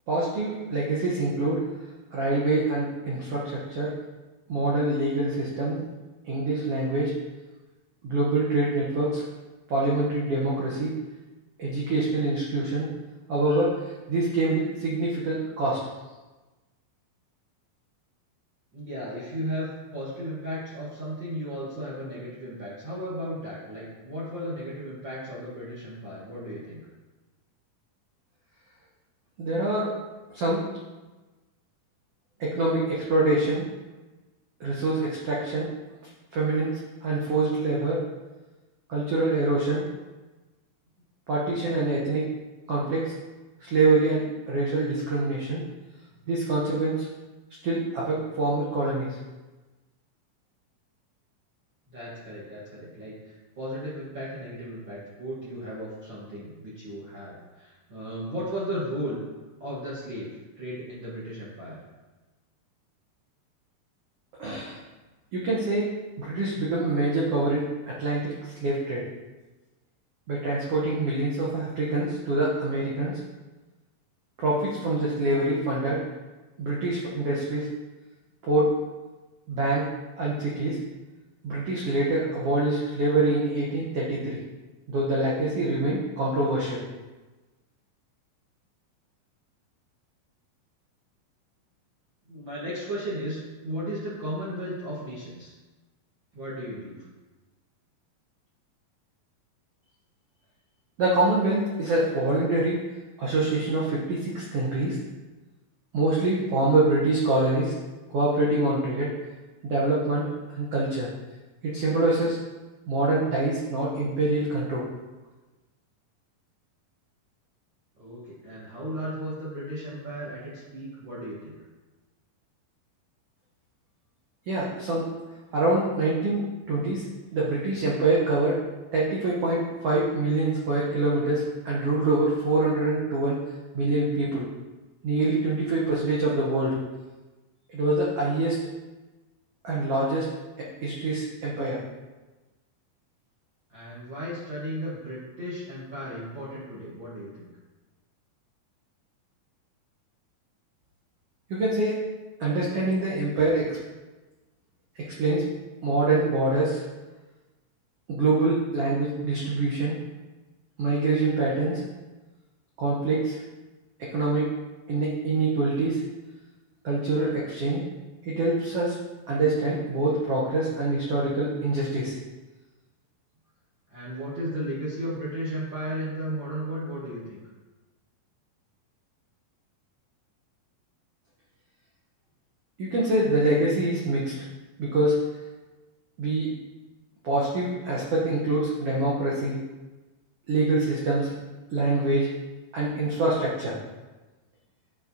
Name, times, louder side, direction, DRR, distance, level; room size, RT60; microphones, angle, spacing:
voice 1, 0.1-1.6 2.1-3.9 4.5-5.8 6.2-7.1 8.0-9.2 9.7-11.0 11.6-12.9 13.3-13.8 14.1-15.8 29.4-29.9 30.3-30.6 32.4-33.6 34.6-35.7 36.3-36.7 37.0-38.0 38.9-39.8 41.3-42.3 42.7-43.1 43.7-45.6 46.3-47.1 47.6-49.2 64.4-64.8 65.3-69.0 70.3-73.2 74.4-76.0 76.6-77.7 78.4-78.7 79.5-79.9 80.2-80.8 81.4-84.4 84.9-86.8 101.0-102.8 103.2-105.0 105.9-107.7 108.1-109.2 109.6-110.3 110.5-111.1 111.6-112.4 112.9-114.9 124.5-125.1 125.5-127.0 127.3-128.6 128.9-133.4 133.7-134.4 135.0-136.8 137.7-138.6 139.6-140.3 140.6-141.8 151.5-152.0 152.4-153.8 155.2-155.4 155.8-156.8 158.1-160.0 160.8-161.8 162.8-163.4 164.1-164.5 164.9-166.0 166.8-167.8 168.2-169.0 169.3-172.1 182.8-184.3 184.8-185.2 186.2-186.5 187.2-189.6 190.5-191.4 191.7-192.3 192.7-193.7, right 2 dB, 85° right, -5 dB, 1.3 m, -25 dB
voice 2, 18.7-26.8 51.9-59.2 59.6-60.3 60.6-61.8 92.3-95.5 96.3-97.1 118.0-121.5 143.7-147.5 173.9-177.4, equal, 60° right, -8 dB, 1.3 m, -35 dB
10.0 x 5.2 x 2.7 m, 1.2 s
omnidirectional pair, 4.2 m